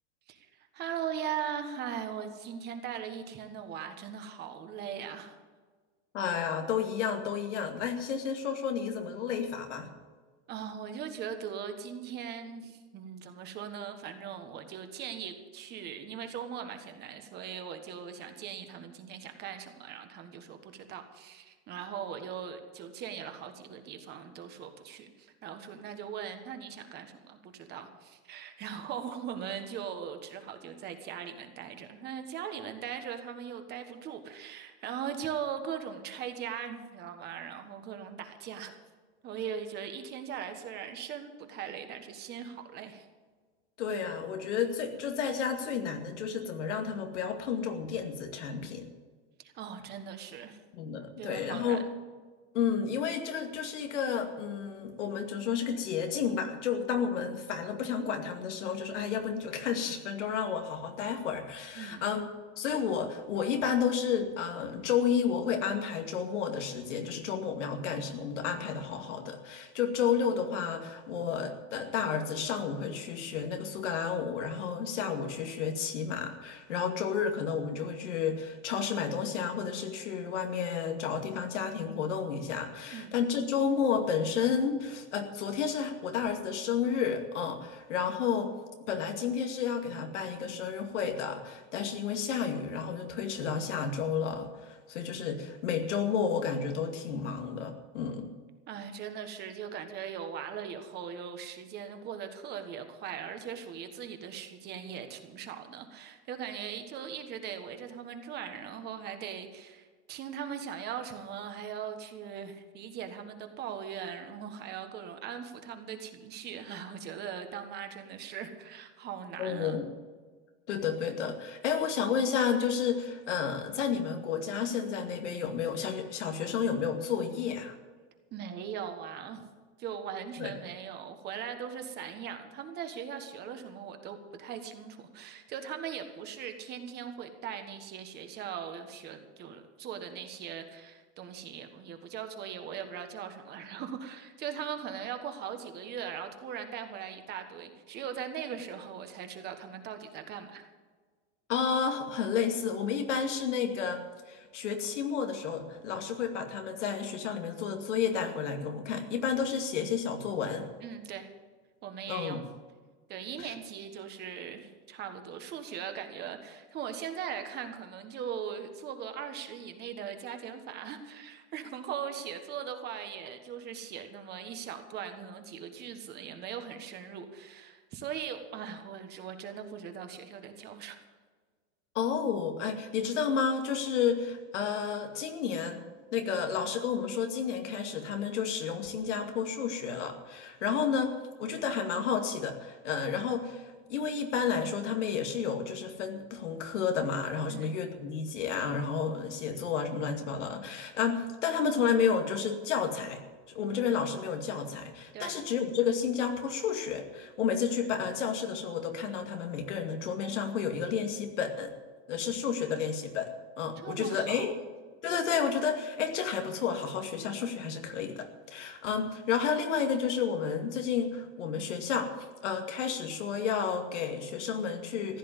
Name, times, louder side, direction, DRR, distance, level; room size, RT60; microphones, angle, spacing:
voice 1, 0.3-5.4 10.5-38.7 39.2-43.1 49.4-50.6 51.2-51.8 61.7-62.0 82.9-83.1 98.7-119.8 128.3-129.4 129.8-150.7 160.8-161.3 161.8-162.4 163.1-181.0 197.5-197.8 205.1-205.3 213.8-214.7, right 8 dB, 30° right, 7 dB, 1.5 m, -40 dB
voice 2, 6.1-9.9 43.8-48.9 50.7-51.9 52.5-62.3 62.6-98.3 119.4-119.9 120.7-127.7 130.4-130.5 151.5-160.7 162.1-162.5 163.4-163.5 181.9-185.8 186.1-211.7 212.1-214.5 215.0-222.1 222.4-225.2, left 7 dB, 90° left, 5 dB, 2.3 m, -31 dB
15.0 x 10.5 x 7.2 m, 1.4 s
supercardioid pair, 160°, 35 cm